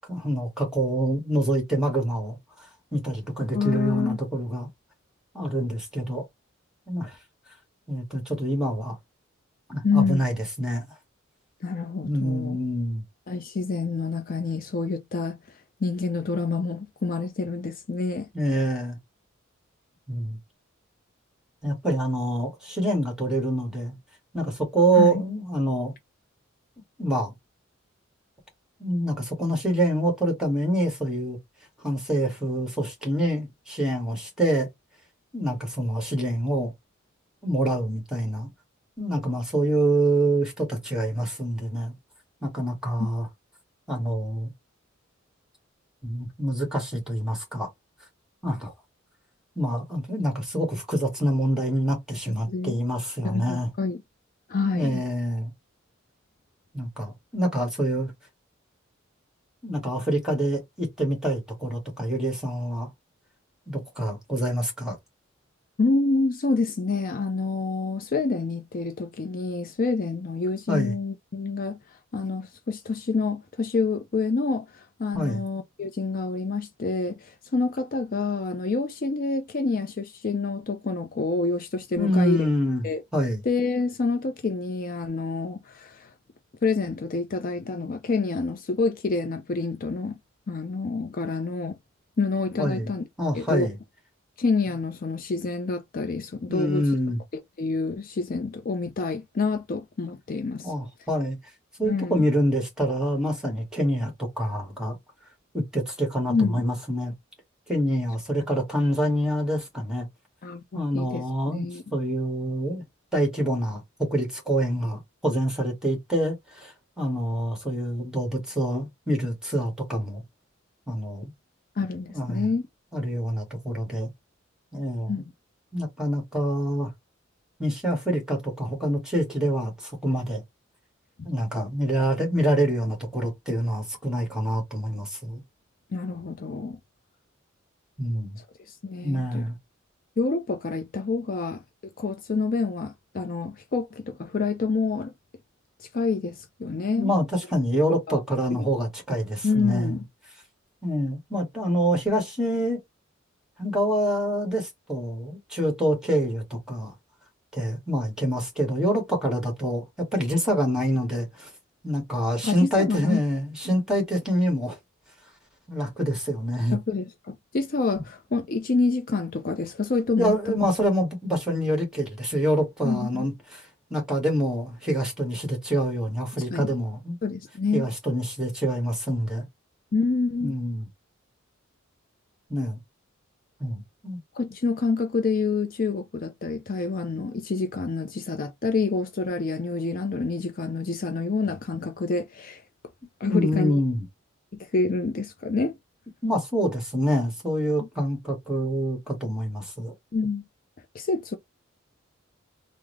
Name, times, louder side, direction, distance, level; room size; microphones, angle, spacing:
voice 1, 0.1-4.7 5.3-6.2 6.9-7.2 7.9-9.0 9.7-10.8 12.0-13.0 18.3-19.0 20.1-20.4 21.6-24.0 24.3-25.9 27.0-27.3 28.8-31.4 31.8-34.7 35.3-36.7 37.4-38.5 39.0-41.9 42.4-43.3 43.9-44.5 46.0-47.7 48.4-48.7 49.5-53.7 54.7-55.5 56.7-58.1 59.6-62.9 63.7-65.0 70.7-70.9 75.1-75.4 82.0-83.4 92.6-92.9 93.2-93.7 96.5-97.2 100.6-101.4 101.8-104.9 105.5-107.1 107.7-110.1 110.7-111.7 111.9-112.8 113.1-120.2 120.9-121.3 122.1-122.5 122.9-124.1 124.7-125.1 125.7-126.9 127.6-130.4 131.2-135.4 138.0-138.4 139.0-139.5 146.9-150.0 150.8-152.8 153.6-156.9 157.5-161.5 161.8-164.8 165.7-166.8 170.2-173.6 173.9-177.2 177.7-179.4 180.4-180.9 182.5-182.8 183.6-184.2 193.2-194.0 196.2-199.9, right 1 dB, 5° right, 1.6 m, -26 dB
voice 2, 3.5-4.2 9.8-10.2 11.6-12.6 13.3-15.4 15.8-18.3 25.0-25.2 43.0-43.1 52.5-52.8 53.2-54.0 54.5-55.0 65.8-71.8 72.1-82.5 82.8-83.0 83.4-86.1 86.6-90.2 90.5-91.8 92.2-93.1 93.3-93.7 94.4-96.8 97.6-100.7 101.8-102.2 106.3-106.7 110.4-111.8 121.8-122.6 125.1-125.2 131.2-131.3 135.9-136.8 138.7-139.4 140.2-141.6 142.0-145.1 145.8-147.1 148.1-148.2 148.6-148.7 149.4-150.1 162.4-163.2 166.7-170.4 172.8-173.3 176.5-176.8 177.2-177.9 179.9-180.5 184.3-192.6 193.2-193.8 194.7-195.8 200.1-200.4 200.9-201.4, left 4 dB, 45° left, 0.5 m, -27 dB
3.6 x 2.1 x 3.2 m
head